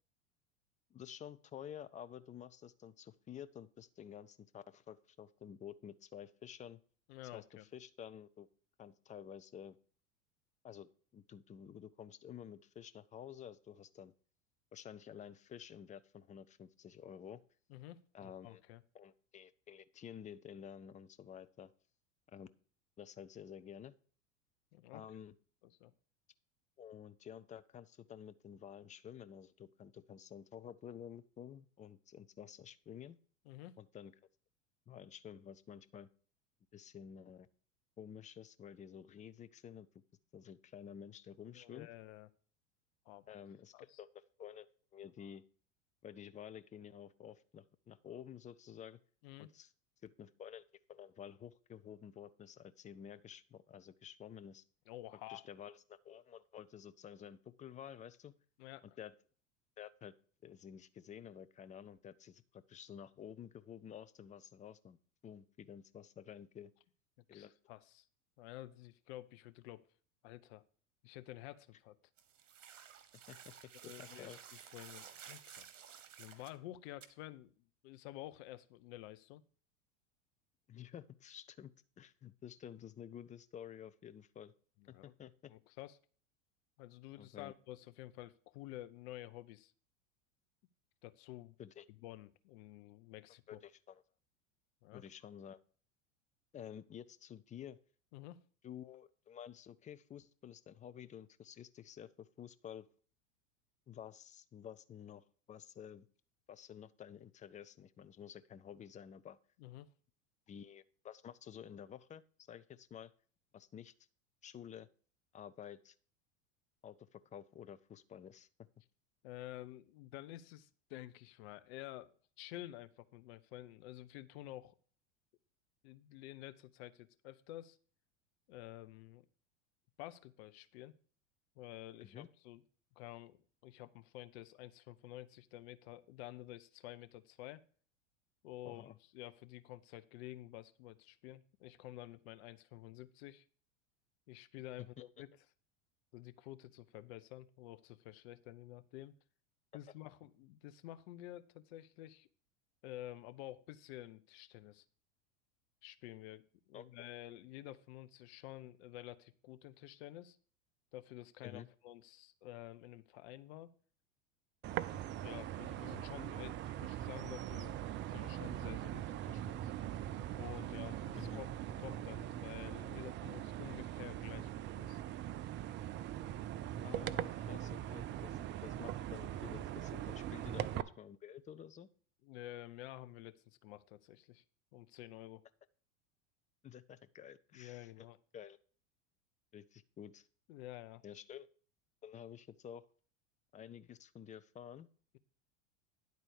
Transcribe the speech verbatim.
Das ist schon teuer, aber du machst das dann zu viert und bist den ganzen Tag praktisch auf dem Boot mit zwei Fischern. Das Ja, heißt, du okay. fischst dann, du kannst teilweise, also du, du, du kommst immer mit Fisch nach Hause, also du hast dann wahrscheinlich allein Fisch im Wert von hundertfünfzig Euro. Mhm. Ähm, Okay. und die filetieren dir den dann und so weiter. Ähm, das halt sehr, sehr gerne. Okay. Ähm, Also. und ja, und da kannst du dann mit den Walen schwimmen. Also du, kann, du kannst dann Taucherbrille mitnehmen und ins Wasser springen Mhm. und dann kannst du mit den Walen schwimmen, was manchmal ein bisschen äh, komisch ist, weil die so riesig sind und du bist da so ein kleiner Mensch, der rumschwimmt. Äh, aber Ähm, es gibt krass. auch eine Freundin von mir, die, weil die Wale gehen ja auch oft nach, nach oben sozusagen. Und Mhm. es gibt eine Freundin, die von einem Wal hochgehoben worden ist, als sie im Meer geschw also geschwommen ist. Oha. Praktisch, der Wal ist nach oben und wollte sozusagen so ein Buckelwal, weißt du? Und Ja. der hat, der hat halt sie nicht gesehen, aber keine Ahnung, der hat sie so praktisch so nach oben gehoben aus dem Wasser raus und boom, wieder ins Wasser reingelassen. Krass. Einer, ich glaube, ich würde glauben, Alter, ich hätte einen Herzinfarkt. Äh, Ja, ja. erst die Freundin. Alter. Normal hochgejagt werden, ist aber auch erst eine Leistung. Ja, das stimmt. Das stimmt, das ist eine gute Story auf jeden Fall. Ja. Und krass. Also du würdest Okay. sagen, du hast auf jeden Fall coole neue Hobbys dazu Würde ich, gewonnen in würde Mexiko. ich schon, würde Ja. ich schon sagen. Ähm, jetzt zu dir. Mhm. Du, du meinst, okay, Fußball ist dein Hobby, du interessierst dich sehr für Fußball. Was, was noch? Was, äh, was sind noch deine Interessen? Ich meine, es muss ja kein Hobby sein, aber Mhm. wie, was machst du so in der Woche, sage ich jetzt mal, was nicht Schule, Arbeit, Autoverkauf oder Fußball ist? Ähm, dann ist es, denke ich mal, eher chillen einfach mit meinen Freunden. Also wir tun auch in letzter Zeit jetzt öfters ähm, Basketball spielen, weil ich habe Mhm. so, keine Ahnung, ich habe einen Freund, der ist eins Komma fünfundneunzig, der Meter, der andere ist zwei Meter zwei. Oha. Und ja, für die kommt es halt gelegen, Basketball zu spielen. Ich komme dann mit meinen eins Komma fünfundsiebzig. Ich spiele einfach nur mit, so die Quote zu verbessern oder auch zu verschlechtern, je nachdem. Das machen, das machen wir tatsächlich, ähm, aber auch ein bisschen Tischtennis spielen wir, Okay. weil jeder von uns ist schon relativ gut in Tischtennis, dafür, dass keiner Mhm. von uns ähm, in einem Verein war. Ja, also wir sind schon, äh, ich würde sagen, dafür sind wir schon sehr, sehr gut in Tischtennis. Und ja, das kommt, kommt dann, weil jeder von uns ungefähr gleich gut ist. Ah, krass, okay. Das, das macht dann viel interessanter. Spielt ihr dann manchmal um Geld oder so? Ähm, ja, haben wir letztens gemacht tatsächlich. Um zehn Euro. Geil. Ja, genau. Geil. Richtig gut. Ja, ja. Ja, schön. Dann habe ich jetzt auch einiges von dir erfahren.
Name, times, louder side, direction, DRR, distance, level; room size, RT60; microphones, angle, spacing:
voice 1, 0.9-6.8 7.3-7.4 7.7-8.5 8.8-9.8 10.6-14.1 14.7-17.4 18.1-18.6 18.9-21.7 22.3-22.5 23.0-23.9 24.9-25.3 26.8-33.2 33.8-34.1 34.9-36.1 36.7-37.5 38.0-39.9 40.3-41.9 43.3-44.7 44.9-45.4 46.0-49.0 49.4-49.7 50.0-50.6 50.9-54.6 55.3-58.3 58.8-59.1 59.8-60.1 60.4-65.0 65.2-66.7 67.3-67.5 73.3-73.5 73.8-74.4 80.7-84.5 85.0-85.5 87.2-87.5 91.6-91.8 93.5-94.0 94.9-95.6 96.5-97.8 98.6-102.9 103.9-106.1 106.5-109.4 110.5-112.2 112.5-113.1 113.5-113.9 114.4-114.9 115.3-115.9 116.8-118.5 132.0-132.3 138.6-139.0 144.8-144.9 156.7-157.1 161.4-161.7 171.2-171.4 176.8-181.9 186.6-188.1 188.3-188.6 189.5-190.3 191.0-191.5 192.0-192.9 193.5-194.9, left 9 dB, 20° left, 13 dB, 0.5 m, -51 dB
voice 2, 7.1-7.6 17.7-18.8 24.7-25.0 25.8-25.9 33.4-33.8 41.5-42.3 43.1-43.3 43.7-44.0 49.2-49.5 54.9-55.5 58.6-58.9 67.3-68.1 68.4-69.9 70.2-70.6 71.0-72.0 73.8-74.4 74.7-75.7 76.2-79.4 84.8-85.1 85.5-86.0 86.8-89.7 91.0-91.5 92.0-93.6 94.8-95.0 98.1-98.4 109.6-109.9 119.2-124.7 125.8-127.8 128.5-129.2 130.0-130.9 131.6-132.6 133.0-137.6 138.4-143.4 144.3-145.3 146.1-149.1 149.7-152.3 152.8-154.8 155.8-160.4 160.9-163.7 164.6-167.8 168.1-169.7 170.4-171.5 171.8-175.0 182.2-184.4 184.7-185.5 187.5-188.2 190.5-191.0, left 15 dB, 55° left, 13 dB, 0.8 m, -51 dB
sound 1, 72.2-76.6 77.0-77.1, right 9 dB, 75° right, 1.2 m, -54 dB
Distant Traffic, 164.6-180.8, right 12 dB, 30° right, 0.5 m, -41 dB
10.5 x 4.1 x 6.5 m, 0.44 s
hypercardioid pair, 90°, 38 cm